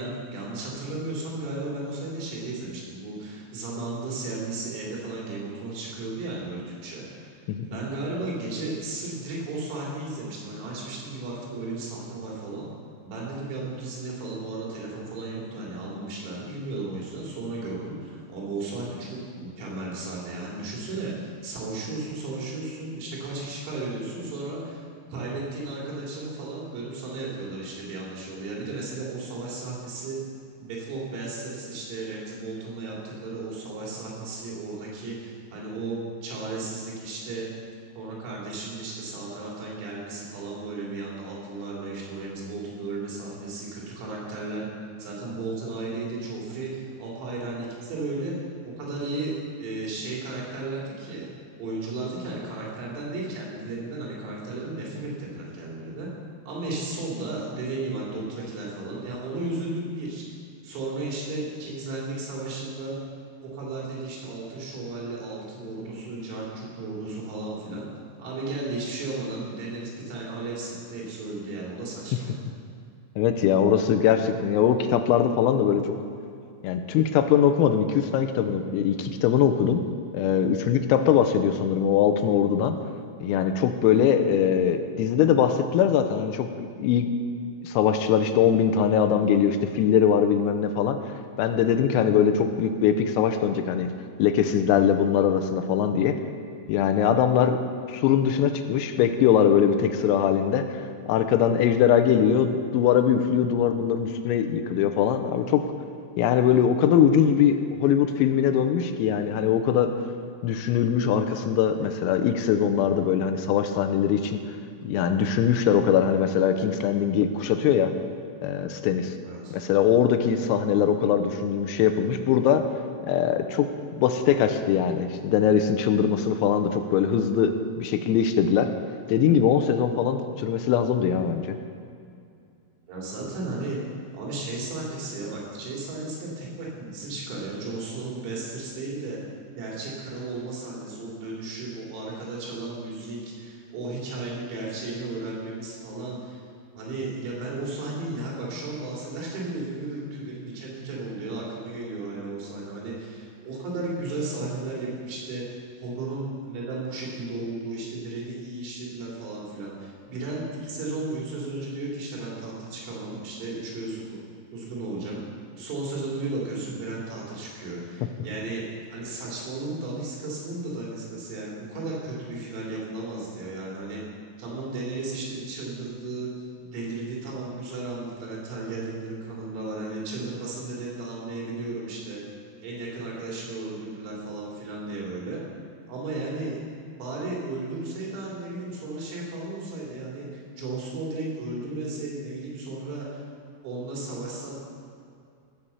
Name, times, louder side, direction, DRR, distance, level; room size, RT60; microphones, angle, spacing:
voice 1, 0.0-7.3 7.6-12.7 13.0-24.8 25.1-30.2 30.6-37.5 38.0-44.7 45.0-48.3 48.6-51.3 51.6-56.1 56.5-60.2 60.6-63.0 63.4-67.9 68.2-72.5 119.2-119.5 132.9-133.8 134.1-139.2 139.5-146.4 146.7-164.2 164.5-165.2 165.6-168.6 168.9-174.0 174.4-176.3 176.6-182.2 182.6-185.4 185.9-186.6 187.0-193.3 193.6-194.5, right 2 dB, 80° right, -4 dB, 5.4 m, -34 dB
voice 2, 73.2-76.0 76.6-79.8 80.1-82.8 83.2-86.5 86.8-87.1 87.6-91.0 91.4-93.9 94.2-96.2 96.7-97.6 97.9-105.6 106.2-109.9 110.4-114.4 114.8-117.9 118.4-119.1 119.5-122.6 123.1-128.7 129.1-131.6, left 8 dB, 90° left, 8 dB, 3.5 m, -22 dB
16.5 x 6.5 x 6.9 m, 2.4 s
omnidirectional pair, 6.0 m